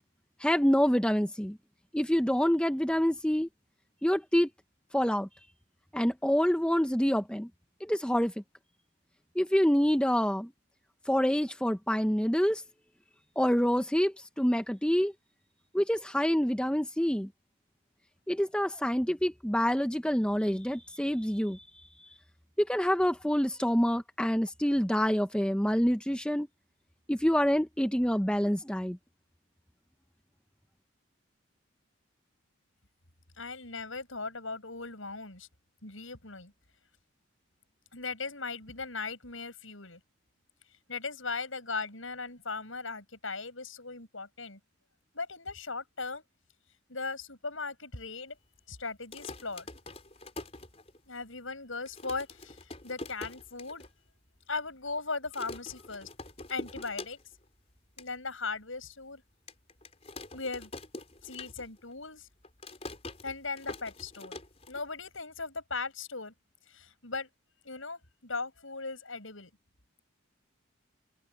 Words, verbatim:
have no vitamin C. If you don't get vitamin C, your teeth fall out and old wounds reopen. It is horrific. If you need a forage for pine needles or rose hips to make a tea, which is high in vitamin C, it is the scientific biological knowledge that saves you. You can have a full stomach and still die of a malnutrition if you aren't eating a balanced diet. I never thought about old wounds reopening. That is might be the nightmare fuel. That is why the gardener and farmer archetype is so important. But in the short term, the supermarket raid strategy is flawed. Everyone goes for the canned food. I would go for the pharmacy first. Antibiotics, then the hardware store. We have seeds and tools, and then the pet store. Nobody thinks of the pet store, but you know, dog food is edible.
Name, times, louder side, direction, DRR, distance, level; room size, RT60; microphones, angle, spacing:
voice 1, 0.4-1.6 1.9-3.5 4.0-4.5 4.9-5.3 5.9-7.5 7.8-8.3 9.4-10.5 11.1-12.6 13.4-15.1 15.7-17.3 18.3-21.6 22.6-26.5 27.1-29.0, equal, 5° left, 0.9 m, -27 dB
voice 2, 33.4-35.5 35.8-36.5 37.9-40.0 40.9-44.6 45.1-46.2 46.9-48.3 48.7-49.7 51.1-52.6 52.8-53.9 54.5-56.1 56.5-57.2 58.0-59.2 60.3-60.7 61.2-62.3 63.2-64.4 64.7-66.3 66.7-67.3 67.6-69.5, left 4 dB, 80° left, 6.7 m, -38 dB
sound 1, 49.0-51.2 51.6-51.7 51.9-53.9 54.3-54.4 54.6-54.9 55.3-57.5 57.8-58.1 58.6-58.7 59.5-61.9 62.2-65.1, left 2 dB, 30° left, 4.6 m, -45 dB
open air
head